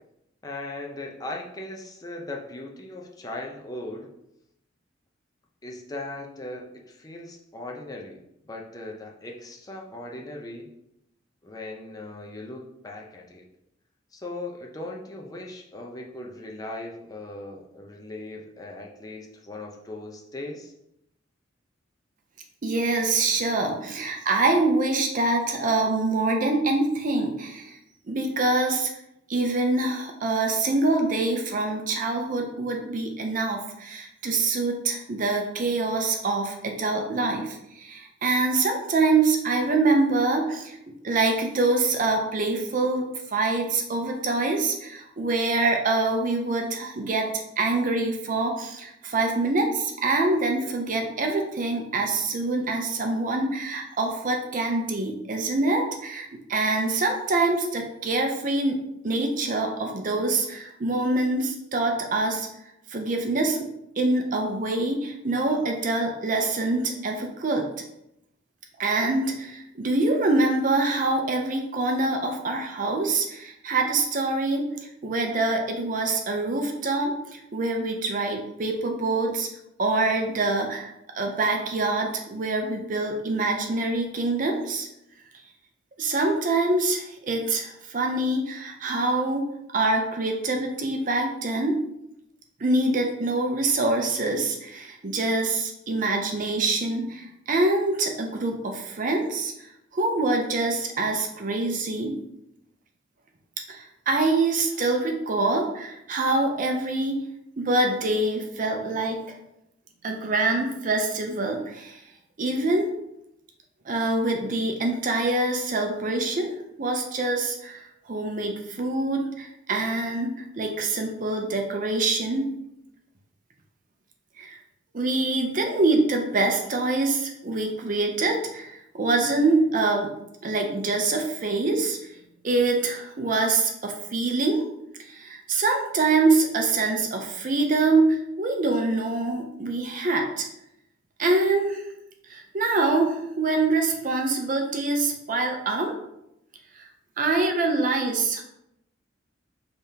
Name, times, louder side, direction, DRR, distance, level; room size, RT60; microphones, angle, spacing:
voice 1, 0.4-4.1 5.6-8.2 8.4-10.7 11.4-13.4 14.1-20.7, left 2 dB, 20° left, 0 dB, 0.6 m, -38 dB
voice 2, 22.6-27.8 28.1-28.9 29.3-40.8 41.0-47.3 47.6-58.8 59.0-62.5 62.9-63.6 64.0-67.7 68.8-79.5 79.8-84.9 86.0-89.5 89.7-91.7 92.6-99.5 99.9-102.2 103.7-107.2 107.6-109.2 110.0-112.0 112.4-112.9 113.9-122.5 124.4-124.6 124.9-130.1 130.4-132.0 132.4-134.6 135.0-140.5 141.2-141.8 142.3-145.9 146.7-146.9 147.2-148.4, right 2 dB, 45° right, 3 dB, 0.6 m, -25 dB
5.4 x 3.4 x 2.8 m, 0.82 s
head